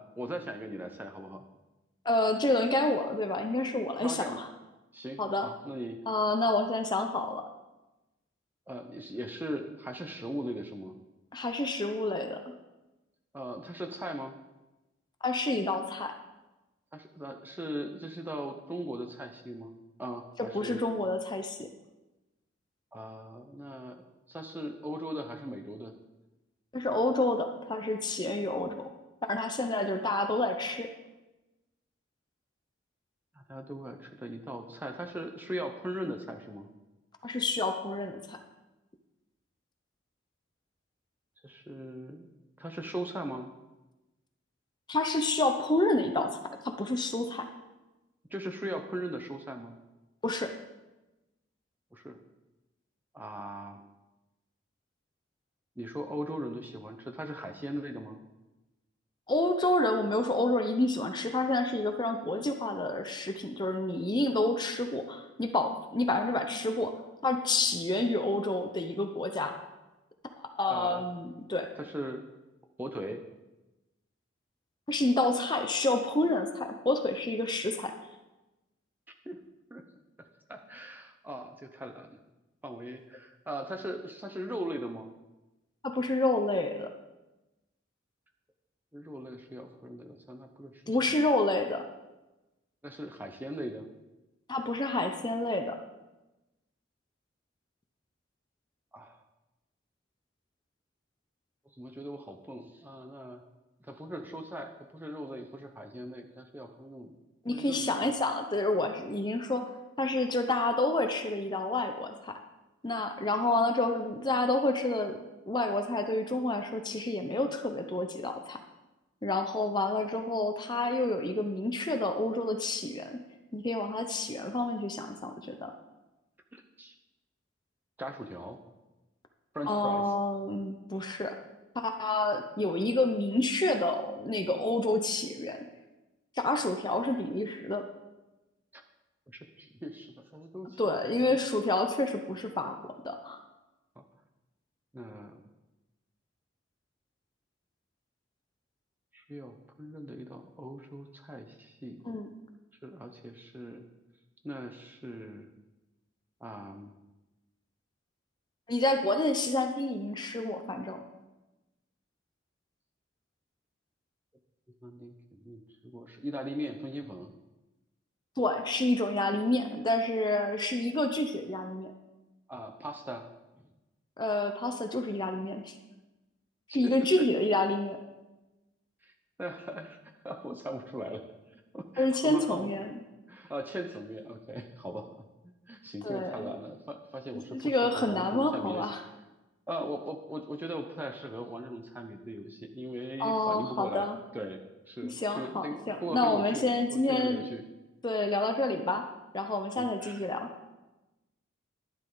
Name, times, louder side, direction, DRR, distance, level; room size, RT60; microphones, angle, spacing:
voice 1, 0.0-1.4 4.0-4.4 4.9-6.0 8.7-11.0 13.3-14.3 16.9-19.7 20.0-20.8 22.9-24.0 24.3-25.9 33.3-36.7 41.4-42.3 42.6-43.5 48.3-49.8 51.9-52.2 53.1-53.9 55.8-58.2 70.7-71.0 71.6-72.2 72.8-73.2 79.2-79.4 79.7-79.8 80.2-82.2 82.6-85.1 88.9-90.9 92.8-93.9 98.9-99.2 101.8-103.4 103.8-107.1 107.5-108.1 126.5-127.0 128.0-128.6 129.5-130.1 138.7-138.8 139.3-140.8 141.2-141.4 144.0-144.1 144.9-145.4 149.1-152.0 152.8-153.8 154.4-155.5 156.4-157.0 164.8-167.3 172.5-173.3 176.7-177.1 179.0-179.1 179.4-180.0 180.2-181.2 181.5-182.7 183.3-185.1 185.4-188.9 189.7-194.1 194.3-194.6 194.9-197.6 199.8-200.2, equal, 10° right, 5 dB, 0.7 m, -40 dB
voice 2, 2.0-4.5 5.2-5.5 6.1-7.4 11.3-12.4 15.2-16.1 20.4-21.7 26.7-28.9 29.2-30.9 37.2-38.4 44.9-46.3 46.6-47.5 50.2-50.5 59.3-66.9 67.2-69.5 70.4-71.7 74.9-77.9 85.8-86.9 90.9-91.8 94.5-95.8 107.4-109.6 110.0-112.4 112.8-115.2 115.5-118.6 119.2-123.2 123.5-125.7 129.7-131.4 131.7-135.6 136.4-137.9 140.8-143.4 152.0-152.3 158.7-161.0 168.4-171.9 174.2-175.7 176.7-178.0 182.0-182.9 186.0-186.5 187.5-189.0 193.2-194.2 195.1-197.5 198.0-199.0 199.3-200.5, left 2 dB, 20° left, 6 dB, 0.7 m, -29 dB
11.5 x 11.0 x 3.9 m, 1.0 s
head